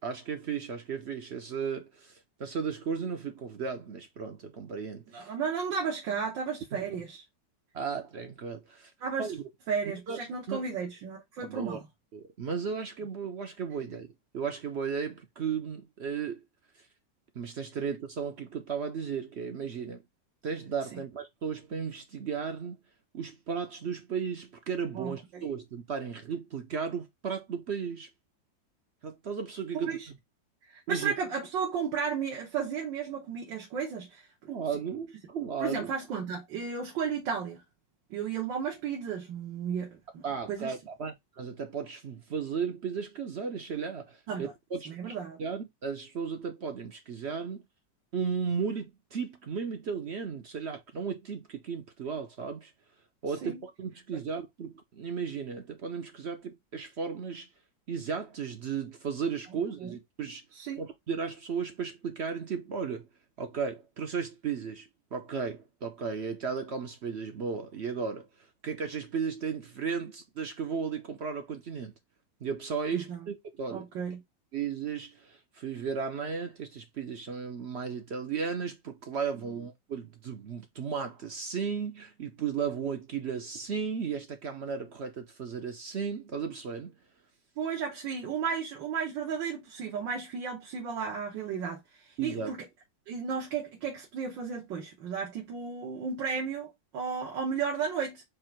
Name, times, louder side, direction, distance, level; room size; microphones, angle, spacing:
voice 1, 0.0-5.3 7.7-8.9 9.2-9.4 9.8-10.6 11.4-11.8 12.1-16.4 17.3-20.0 20.4-22.8 23.1-28.1 29.0-30.1 30.9-31.1 34.5-35.9 40.2-47.7 48.1-52.7 53.2-57.5 57.9-60.4 60.8-63.1 63.4-71.9 72.4-73.9 74.5-87.0 92.2-92.5, right 6 dB, 60° right, 0.7 m, -35 dB
voice 2, 5.1-7.2 9.0-9.3 9.7-11.8 20.9-21.0 25.0-25.5 29.7-30.1 30.7-34.3 34.7-34.8 35.6-37.6 38.1-40.7 44.3-44.5 44.9-45.4 53.4-53.6 59.8-59.9 60.6-60.8 72.9-73.3 73.7-74.2 79.4-79.6 87.6-92.7 93.1-98.2, right 6 dB, 85° right, 1.8 m, -34 dB
4.6 x 2.5 x 4.4 m
omnidirectional pair, 1.9 m